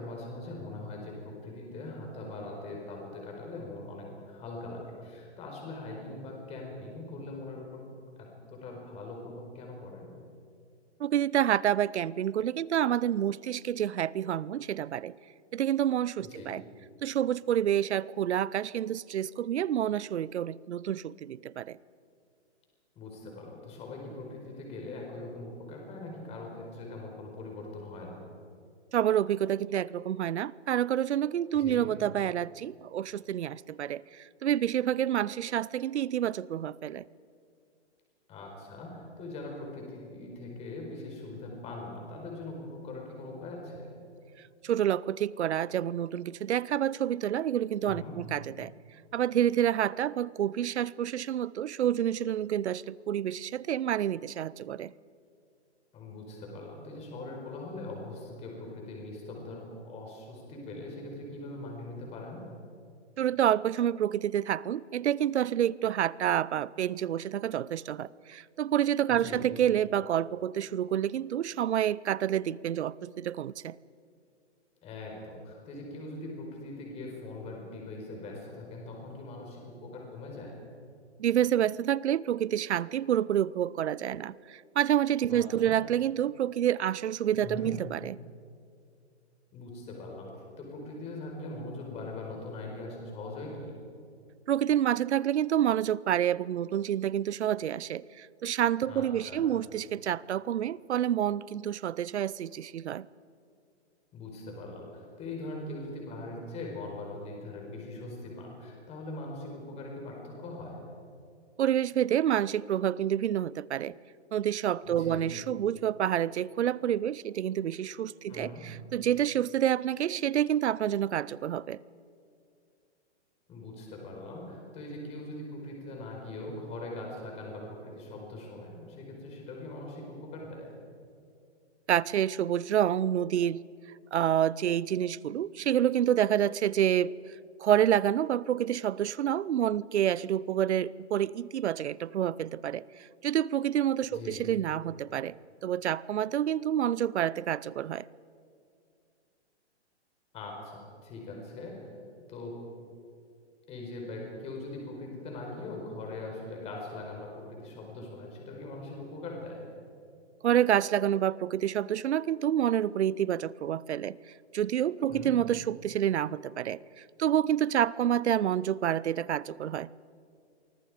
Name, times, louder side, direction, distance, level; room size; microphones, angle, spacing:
voice 1, 0.0-7.8 8.2-10.1 16.2-16.5 22.9-28.2 31.5-31.9 38.3-43.9 47.8-48.2 55.9-62.4 69.1-69.5 74.8-80.5 85.3-85.8 87.4-87.7 89.5-90.3 90.6-93.7 98.9-99.6 104.1-110.8 114.8-115.2 118.3-118.6 123.5-130.7 144.1-144.5 150.3-151.9 152.3-152.5 153.7-159.7 165.1-165.3, left 2 dB, 20° left, 4.8 m, -41 dB
voice 2, 11.0-15.1 15.5-16.6 17.0-21.8 28.9-37.0 44.6-48.7 49.1-54.9 63.2-73.7 81.2-88.2 94.5-103.1 111.6-113.9 114.3-121.8 131.9-133.6 134.1-137.1 137.6-145.4 145.6-148.1 160.4-164.2 164.5-169.9, right 10 dB, 70° right, 0.7 m, -28 dB
28.0 x 24.0 x 5.1 m
hypercardioid pair, 155°, 35 cm